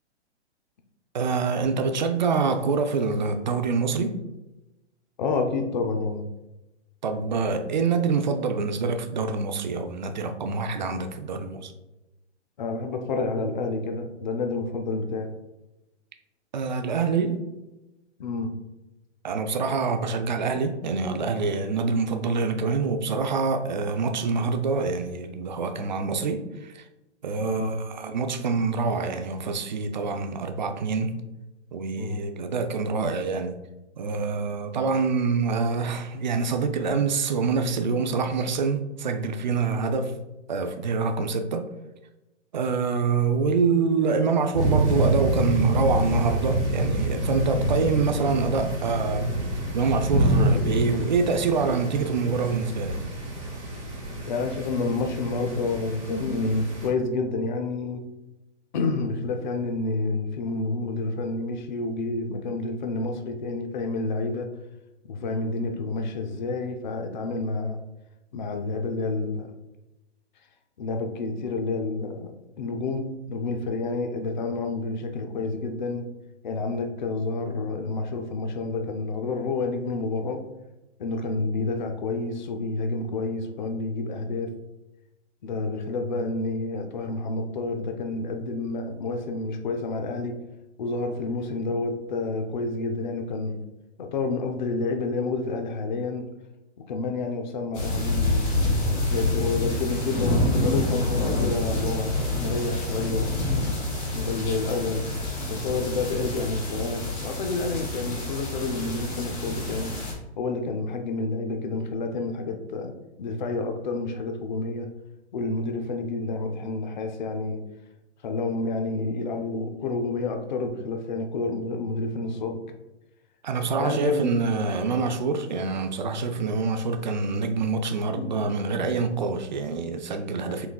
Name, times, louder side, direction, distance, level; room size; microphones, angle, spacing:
voice 1, 1.1-4.2 7.0-11.7 16.5-17.5 19.2-26.9 27.2-31.2 31.7-33.6 34.0-40.1 40.5-41.7 42.5-49.3 49.7-53.0 123.4-130.7, right 4 dB, 40° right, 0.4 m, -26 dB
voice 2, 5.2-6.2 12.6-15.3 18.2-18.5 27.4-27.7 32.0-32.2 54.3-58.0 58.7-64.5 65.1-67.8 68.3-69.5 70.8-72.3 72.6-76.1 76.4-80.4 81.0-84.5 85.4-90.4 90.8-93.6 94.0-96.2 96.9-98.5 99.1-103.8 104.1-105.0 105.5-109.9 110.4-112.9 113.2-114.9 115.3-117.6 118.2-122.6 123.8-124.5 128.1-128.3 130.4-130.7, left 3 dB, 40° left, 0.5 m, -29 dB
sound 1, 44.5-56.9, right 1 dB, 15° right, 1.2 m, -27 dB
sound 2, 97.7-110.1, left 1 dB, 25° left, 1.5 m, -27 dB
5.9 x 3.8 x 2.3 m
hypercardioid pair, 165°, 35 cm